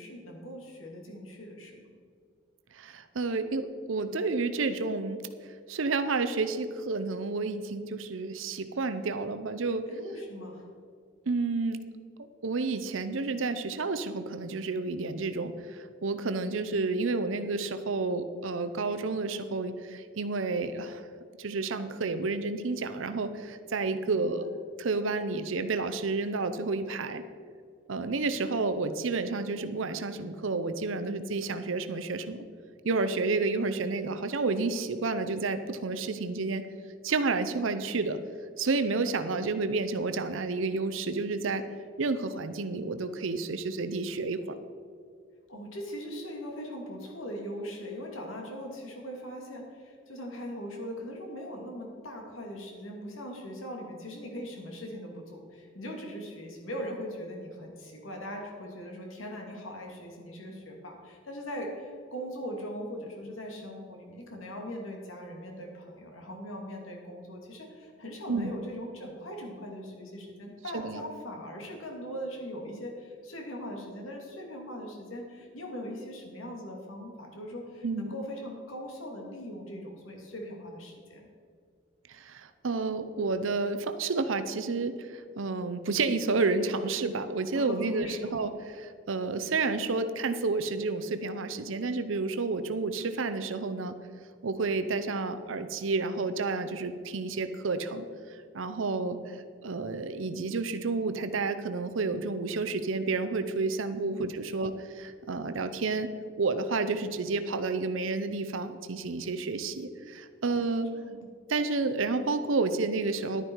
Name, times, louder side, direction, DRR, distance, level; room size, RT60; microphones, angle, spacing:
voice 1, 0.0-1.8 9.9-10.7 24.1-24.5 45.5-81.3 87.5-88.3 104.1-104.2 110.4-111.1, equal, 85° left, 1 dB, 2.4 m, -40 dB
voice 2, 2.7-5.2 5.7-9.9 11.3-11.8 12.2-21.1 21.4-24.4 24.8-27.2 27.9-32.4 32.8-36.6 37.0-38.2 38.6-41.6 42.0-44.4 68.3-68.5 70.7-71.0 77.8-78.1 82.1-93.9 94.4-98.1 98.5-99.4 99.6-106.1 106.4-110.9 111.5-113.4, right 3 dB, 80° right, 10 dB, 0.7 m, -30 dB
11.0 x 10.0 x 4.6 m, 2.2 s
head